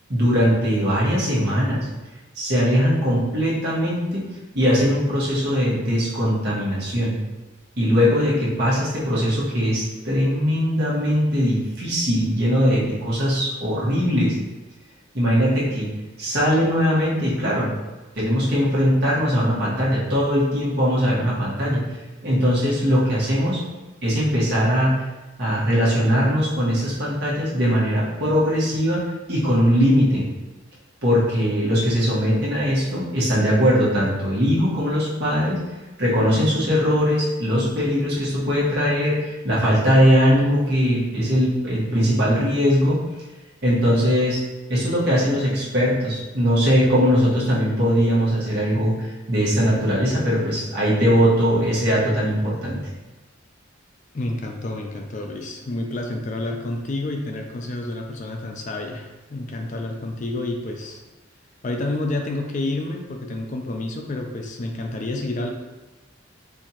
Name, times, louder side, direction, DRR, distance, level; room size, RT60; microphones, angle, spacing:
voice 1, 0.1-1.8 2.3-4.3 4.5-7.2 7.8-14.3 15.1-15.9 16.2-17.7 18.1-21.8 22.2-23.6 24.0-25.0 25.4-30.3 31.0-35.6 36.0-43.0 43.6-44.4 44.7-52.8, equal, 55° right, -7 dB, 1.4 m, -20 dB
voice 2, 54.1-61.0 61.6-65.5, left 2 dB, 35° left, 2 dB, 0.4 m, -29 dB
4.5 x 3.4 x 2.9 m, 1.2 s
head